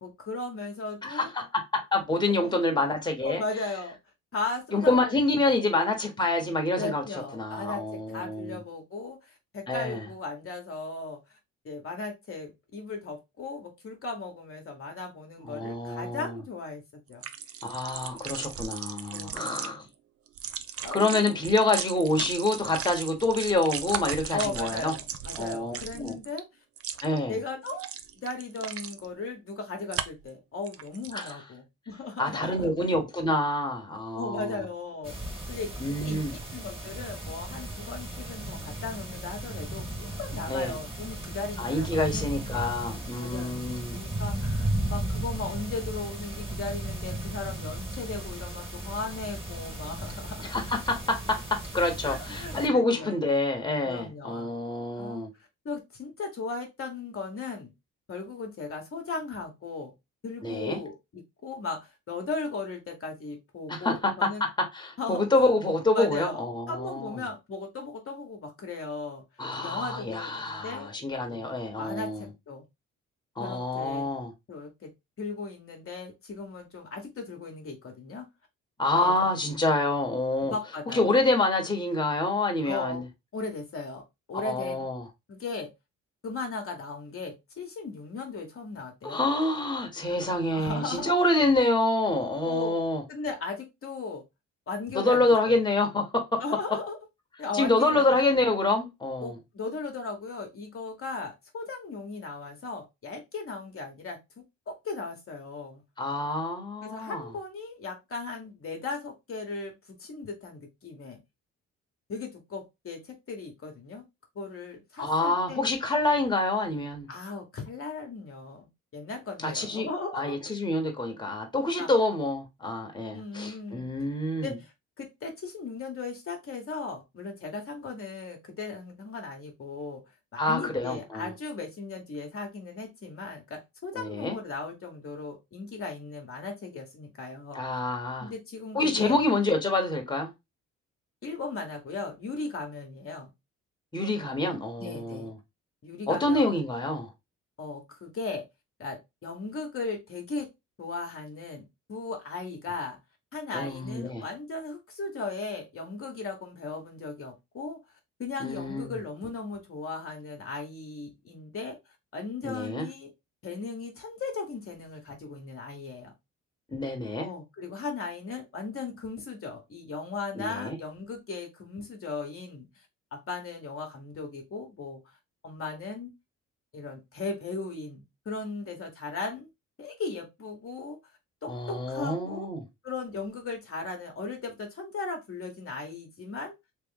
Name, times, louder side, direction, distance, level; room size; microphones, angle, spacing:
voice 1, 0.0-1.3 2.3-2.8 3.2-4.0 4.3-5.0 5.4-5.5 6.7-11.2 11.6-16.8 17.1-17.2 19.1-19.7 20.8-21.2 24.3-26.4 27.3-27.9 28.2-32.7 34.1-35.2 35.5-42.8 43.2-50.5 52.0-53.1 53.8-54.5 55.0-55.3 55.6-57.7 58.1-59.9 60.2-64.4 65.0-65.2 65.9-66.4 66.7-69.2 69.6-70.9 71.3-72.6 73.4-74.1 74.5-74.9 75.2-78.3 78.9-79.3 80.4-81.1 82.6-83.0 83.3-84.0 84.3-84.9 85.3-85.7 86.2-89.2 90.5-91.1 92.4-92.8 93.1-94.2 94.7-95.6 96.4-97.0 97.4-98.4 99.2-105.8 106.8-109.7 110.0-111.2 112.1-114.0 114.3-115.7 117.1-120.4 121.8-121.9 123.1-123.9 124.3-130.0 130.3-137.8 138.2-139.2 141.2-143.3 144.8-145.3 145.8-146.6 147.6-148.4 148.8-150.5 150.8-151.6 151.9-153.0 153.3-157.8 158.2-161.8 162.1-163.1 163.4-166.1 167.2-172.7 173.1-175.0 175.4-176.1 176.7-179.5 179.8-181.0 181.4-182.5 182.8-186.5, left 4 dB, 45° left, 1.2 m, -37 dB
voice 2, 1.0-3.4 4.7-7.0 7.3-8.6 9.7-10.0 15.4-16.4 17.6-19.8 20.9-24.9 25.4-26.2 27.0-27.3 31.1-31.3 32.2-34.6 35.8-36.3 40.5-40.7 41.6-44.0 50.4-55.3 60.4-60.8 63.7-67.2 69.4-72.3 73.4-74.3 78.8-80.5 80.9-83.0 84.4-85.0 89.0-93.0 94.9-96.4 97.5-99.3 106.0-107.3 115.0-117.1 119.4-119.9 120.1-124.5 130.4-131.3 133.9-134.4 137.5-138.3 138.7-140.3 143.9-145.3 146.1-147.1 153.5-154.2 158.4-158.9 162.4-162.9 166.7-167.3 170.4-170.8 181.5-182.6, left 2 dB, 15° left, 1.2 m, -27 dB
sound 1, 17.1-19.7 20.3-26.4 26.8-27.2 27.7-29.1 29.9-30.3 30.6-31.3, right 8 dB, 50° right, 0.5 m, -36 dB
sound 2, 35.0-52.7, right 1 dB, 20° right, 1.5 m, -35 dB
3.1 x 2.9 x 3.6 m
cardioid pair, 90°, 30 cm